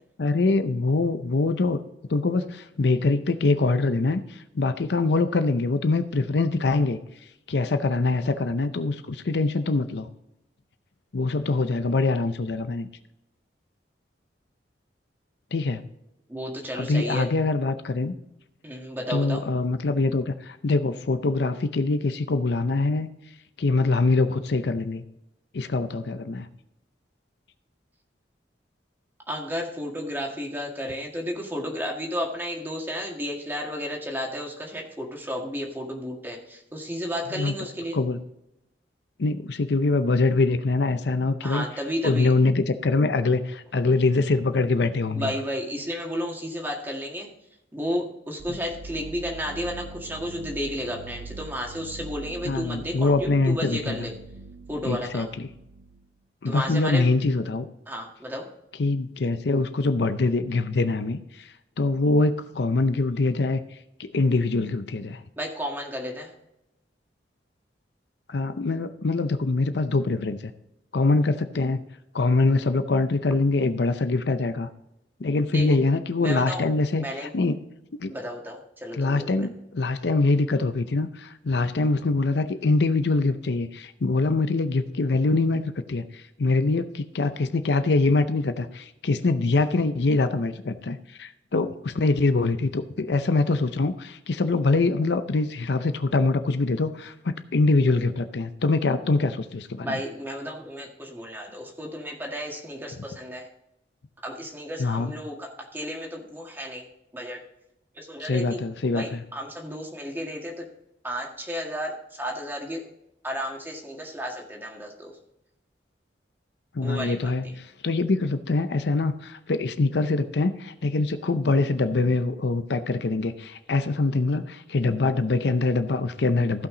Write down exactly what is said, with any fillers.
अरे वो वो तो तुमको बस बेकरी पे केक ऑर्डर देना है, बाकी काम वो लोग कर लेंगे, वो तुम्हें प्रेफरेंस दिखाएंगे कि ऐसा कराना है ऐसा कराना है, तो उस, उसकी टेंशन तुम मत लो। वो सब तो हो जाएगा, बड़े आराम से हो जाएगा मैनेज। ठीक है। वो तो चलो अभी सही है। आगे अगर बात करें हम्म, तो बताओ बताओ। अ, मतलब ये तो क्या, देखो फोटोग्राफी के लिए किसी को बुलाना है कि मतलब हम ही लोग खुद से ही कर लेंगे, इसका बताओ क्या करना है। अगर फोटोग्राफी का करें तो देखो, फोटोग्राफी तो अपना एक दोस्त है ना, डी एस एल आर वगैरह चलाता है, उसका शायद फोटोशॉप भी है, फोटो बूट है, तो उसी से बात कर हाँ लेंगे तो उसके लिए। उसको बोल, नहीं उसे, क्योंकि भाई बजट भी देखना है ना, ऐसा ना हो कि भाई हाँ तभी तभी। उड़ने उड़ने के चक्कर में अगले अगले दिन से सिर पकड़ के बैठे हो हम भाई लोग। भाई इसलिए मैं बोला उसी से बात कर लेंगे। वो उसको शायद क्लिक भी करना आती है, वरना कुछ ना कुछ उसे देख लेगा अपने एंड से, तो वहां से उससे बोलेंगे भाई हाँ तू मत दे वो अपने कंट्रीब्यूट, तू एंड से बस ये देख कर ले लेगा। फोटो वाला काम। Exactly exactly. तो बस वहां से मुझे हमारे। मेन चीज बताओ हाँ बताओ। कि जैसे उसको जो बर्थडे गिफ्ट देना है हमें, तो वो एक कॉमन गिफ्ट दिया जाए कि इंडिविजुअल गिफ्ट दिया जाए। भाई कॉमन कर लेते हैं। हाँ मैं मतलब देखो मेरे पास दो प्रेफरेंस है। कॉमन कर सकते हैं, कॉमन में सब लोग कॉन्ट्री कर लेंगे, एक बड़ा सा गिफ्ट आ जाएगा। लेकिन फिर देखो यही है ना कि वो मैं लास्ट बताऊं, टाइम जैसे, मैंने। नहीं बताओ बताओ, चलो तुम लास्ट बोलो टाइम, पहले। लास्ट टाइम यही दिक्कत हो गई थी ना। लास्ट टाइम उसने बोला था कि इंडिविजुअल गिफ्ट चाहिए। बोला मेरे लिए गिफ्ट की वैल्यू नहीं मैटर करती है, मेरे लिए कि क्या किसने क्या दिया ये मैटर नहीं करता, किसने दिया कि नहीं ये ज्यादा मैटर करता है। तो उसने ये चीज बोली थी, तो ऐसा मैं तो सोच रहा हूँ कि सब लोग भले ही मतलब अपने हिसाब से छोटा मोटा कुछ भी दे दो, बट इंडिविजुअल गिफ्ट रखते हैं। तुम्हें क्या, तुम क्या सोचते हो इसके बारे में? भाई मैं बताऊं, तुम्हें कुछ बोलने आता हूँ उसको, तुम्हें पता है स्नीकर्स पसंद है। अब स्नीकर्स हम हाँ लोगों का अकेले में तो वो है नहीं बजट। मैं सोचा सही था कि बात है, सही बात भाई है। हम सब दोस्त मिलके देते तो पाँच छः हजार सात हजार के आराम से स्नीकर्स ला सकते थे हम दस दोस्त। वो हाँ वाली ये तो है। बात थी। तो ये भी कर सकते हैं, ऐसा है ना, फिर स्नीकर से रखते हैं लेकिन उसे खूब बड़े से डब्बे में पैक करके देंगे। ऐसा समथिंग ना कि डब्बा, डब्बे के अंदर डब्बा, उसके अंदर डब्बा।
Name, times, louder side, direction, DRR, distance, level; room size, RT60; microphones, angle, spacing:
voice 1, 0.2-1.8 2.1-7.0 7.5-10.1 11.1-12.9 15.5-15.8 16.7-18.1 19.1-23.1 23.6-25.0 25.5-26.5 37.3-37.5 37.9-38.2 39.2-41.6 42.0-45.3 52.5-54.1 54.8-55.5 56.4-57.7 58.8-63.6 64.0-65.2 68.3-70.4 70.9-71.8 72.1-74.7 75.2-77.6 78.0-78.1 78.9-85.6 85.9-99.9 104.8-105.1 108.2-109.2 116.7-126.7, left 3 dB, 65° left, 10 dB, 0.6 m, -24 dB
voice 2, 16.3-17.3 18.6-19.4 29.3-38.0 41.4-42.3 45.1-47.3 47.7-54.1 54.7-55.3 56.5-57.1 57.9-58.5 65.4-66.3 75.5-75.8 76.2-76.6 77.0-77.3 78.1-79.3 99.8-103.5 104.2-106.9 107.1-107.4 108.0-108.6 108.9-110.7 111.0-112.8 113.2-115.1 116.8-117.3, equal, 10° right, 0 dB, 1.9 m, -32 dB
sound 1, 48.4-56.1, right 4 dB, 75° right, 0.6 m, -42 dB
15.5 x 5.8 x 3.9 m, 0.84 s
head